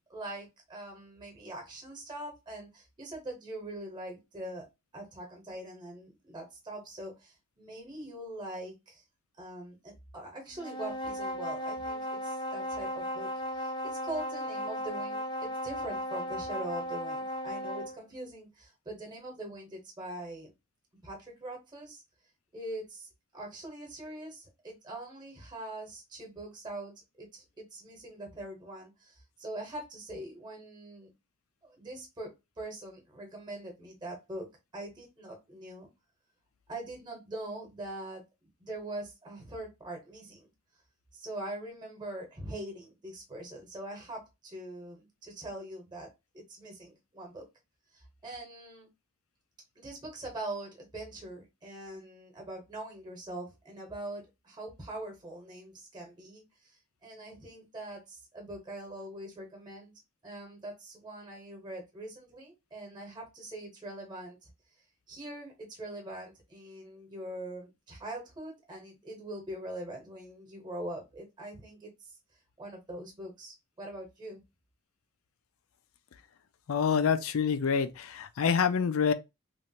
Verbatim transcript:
like um maybe action stuff. And you said that you really like the Attack on Titan and that stuff, so maybe you like um and, uh, actually One Piece as well. I think it's that type of book. It's called The Name of the Wind. It's different from The Shadow of the Wind. I know it's confusing, but The Name of the Wind, it's by Patrick Rothfuss. It's actually a series. It only has two books out. It it's missing the third one. So I have to say, when this per- person recommended me that book, I did not knew I did not know that there was a third part missing. So I remember hating this person. So I have to to tell you that it's missing one book. And this book's about adventure and about knowing yourself and about how powerful names can be. And I think that's a book I'll always recommend. Um, that's one I read recently, and I have to say it's relevant here. It's relevant in your childhood, and it, it will be relevant when you grow up. It, I think it's one of those books. What about you? Oh, that's really great. I haven't read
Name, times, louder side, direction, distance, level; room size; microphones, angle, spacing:
voice 1, 0.1-4.7 4.9-9.0 9.4-20.5 21.0-22.0 22.5-31.1 31.6-34.5 34.7-35.9 36.7-38.2 38.6-40.5 41.1-47.5 47.9-48.9 49.8-59.9 60.2-64.5 65.1-72.1 72.6-74.4, right 1 dB, 20° right, 1.0 m, -43 dB
sound 1, 10.6-18.0, equal, 20° left, 0.5 m, -36 dB
voice 2, 76.7-79.1, left 6 dB, 75° left, 0.4 m, -27 dB
3.1 x 2.4 x 2.7 m
head